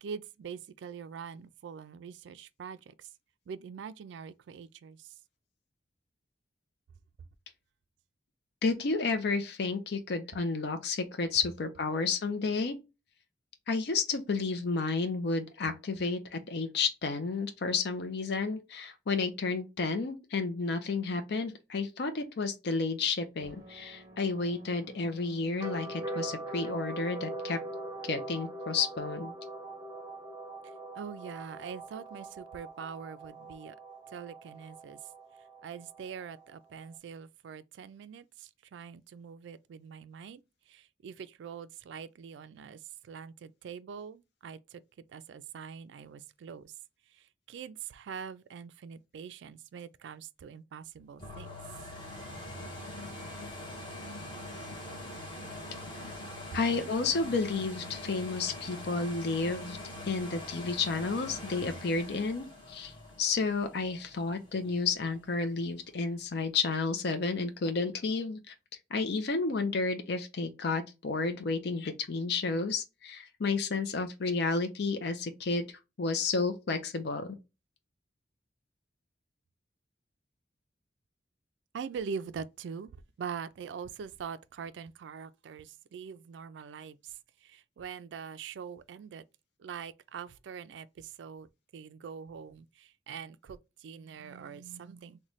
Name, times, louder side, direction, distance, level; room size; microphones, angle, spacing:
voice 1, 0.0-3.1 3.5-5.2 30.6-33.8 34.1-35.0 35.6-40.4 40.7-44.8 45.1-46.7 47.1-51.6 54.2-54.4 81.7-82.9 83.2-89.2 89.6-95.2, right 6 dB, 70° right, 0.3 m, -43 dB
voice 2, 8.6-12.8 13.7-27.6 28.0-29.3 56.5-59.8 60.1-68.5 68.9-75.6 76.0-77.4, left 4 dB, 65° left, 0.5 m, -31 dB
sound 1, 23.4-37.0, right 2 dB, 20° right, 0.7 m, -43 dB
sound 2, 51.2-64.9 65.4-65.5, left 1 dB, 25° left, 1.1 m, -43 dB
3.1 x 2.2 x 3.9 m
head